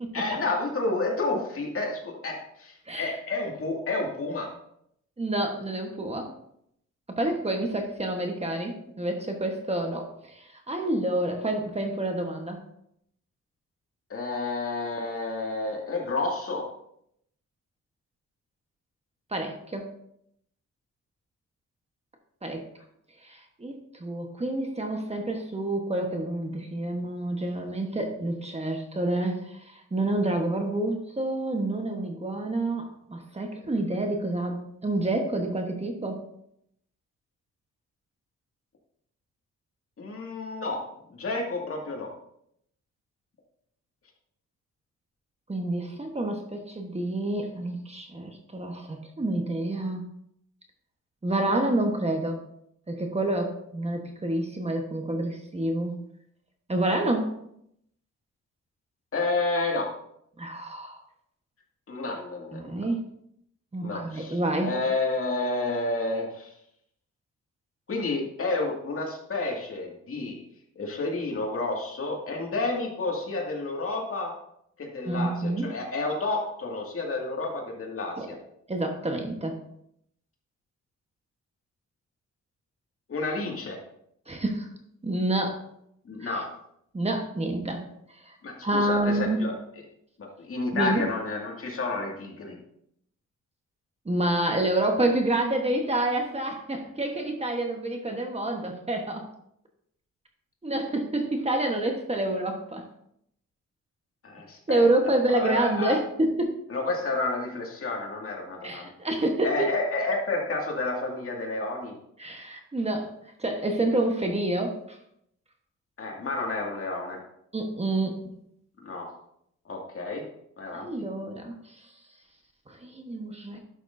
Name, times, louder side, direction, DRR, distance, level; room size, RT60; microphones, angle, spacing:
voice 1, 0.1-4.5 14.1-16.6 40.0-40.8 41.1-42.1 59.1-59.9 61.9-62.9 63.8-66.5 67.9-70.4 70.8-74.3 74.8-78.4 83.1-83.8 86.1-86.5 88.4-89.5 90.2-92.6 104.2-104.9 105.3-106.0 106.7-108.9 109.4-111.9 116.0-117.2 118.8-119.1 119.7-120.2 120.6-120.9, left 3 dB, 50° left, 0 dB, 2.1 m, -30 dB
voice 2, 5.2-6.3 7.1-12.6 19.3-19.9 22.4-22.6 23.2-36.2 45.5-50.1 51.2-52.4 52.9-56.0 56.7-57.3 60.4-61.0 62.5-63.0 63.7-64.7 75.1-75.7 78.2-78.3 78.7-79.6 84.3-84.7 85.0-85.6 86.2-86.4 86.9-87.8 88.2-88.3 88.6-89.4 90.7-91.0 94.0-99.3 100.6-102.9 104.7-106.5 108.6-109.5 112.2-113.1 113.4-115.0 117.5-118.2 120.7-121.8 122.7-123.6, right 1 dB, 20° right, 3 dB, 1.2 m, -28 dB
11.5 x 6.4 x 2.6 m, 0.73 s
cardioid pair, 110°, 30 cm